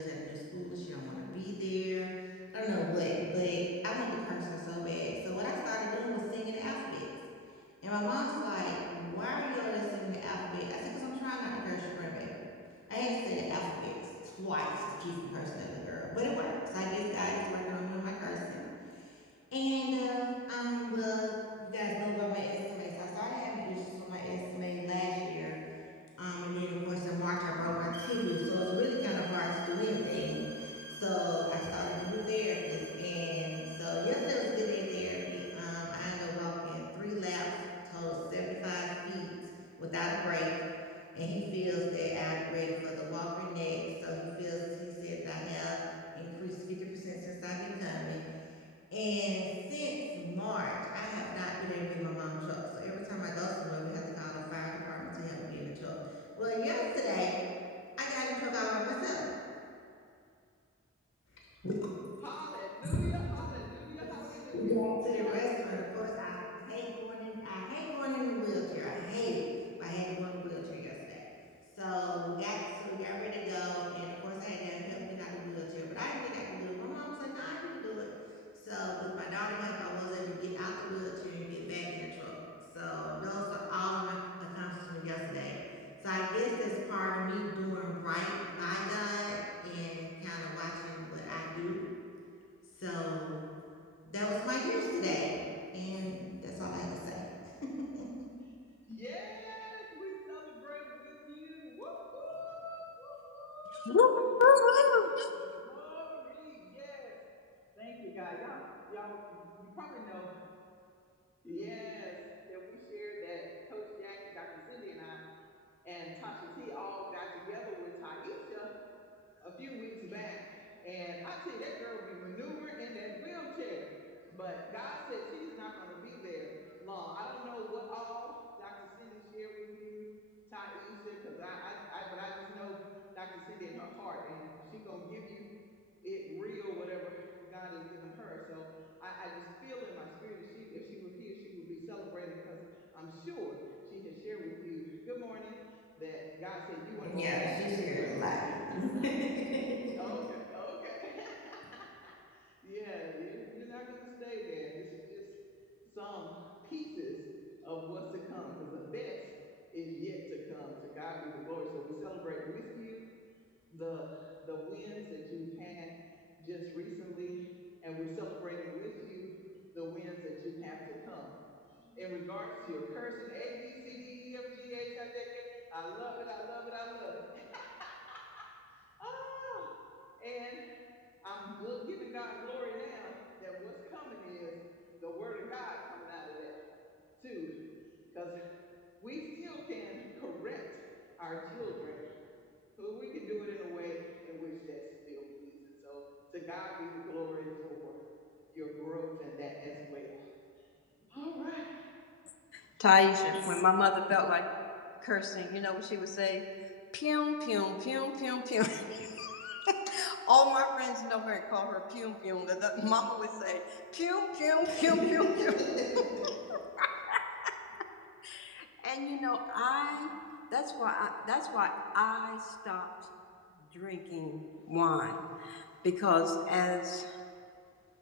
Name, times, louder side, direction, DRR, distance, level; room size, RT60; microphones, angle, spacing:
voice 1, 0.0-7.1 7.8-12.4 12.9-14.0 14.2-19.2 19.5-25.6 26.2-39.3 39.8-40.5 41.1-45.8 46.1-48.6 48.9-57.4 58.0-59.3 61.6-61.7 62.9-63.0 64.0-64.1 64.5-69.4 69.8-71.3 71.8-78.1 78.6-82.4 82.7-85.6 86.0-91.8 92.8-93.5 94.0-95.4 95.7-97.2 97.6-98.1 147.0-150.0 214.6-215.8, left 1 dB, 85° left, -2 dB, 0.9 m, -36 dB
sound 1, 27.9-35.7, equal, 15° right, 0.7 m, -48 dB
voice 2, 62.2-64.8 65.1-65.4 98.9-104.8 105.2-107.2 107.8-108.6 108.9-110.4 111.4-112.2 112.5-115.2 115.8-118.7 119.3-123.9 124.2-130.1 130.5-132.8 133.1-135.4 136.0-138.7 139.0-143.6 143.8-148.5 148.9-149.1 149.9-155.3 155.9-157.2 157.6-159.3 159.7-163.1 163.7-165.9 166.4-169.3 169.7-171.3 171.8-175.4 175.7-178.4 178.7-179.7 180.2-180.8 181.2-184.5 185.0-186.6 187.2-187.6 188.1-188.6 189.0-190.8 191.2-192.0 192.8-196.0 196.3-198.0 198.5-200.3 201.1-201.9, left 1 dB, 10° left, -4 dB, 1.0 m, -45 dB
voice 3, 104.4-105.3 202.8-204.4 205.0-206.4 206.9-213.6 213.9-215.5 216.2-217.5 218.2-220.1 220.5-222.4 222.7-222.9 223.7-227.1, left 5 dB, 65° left, 9 dB, 0.3 m, -30 dB
6.7 x 3.2 x 5.7 m, 2.3 s
head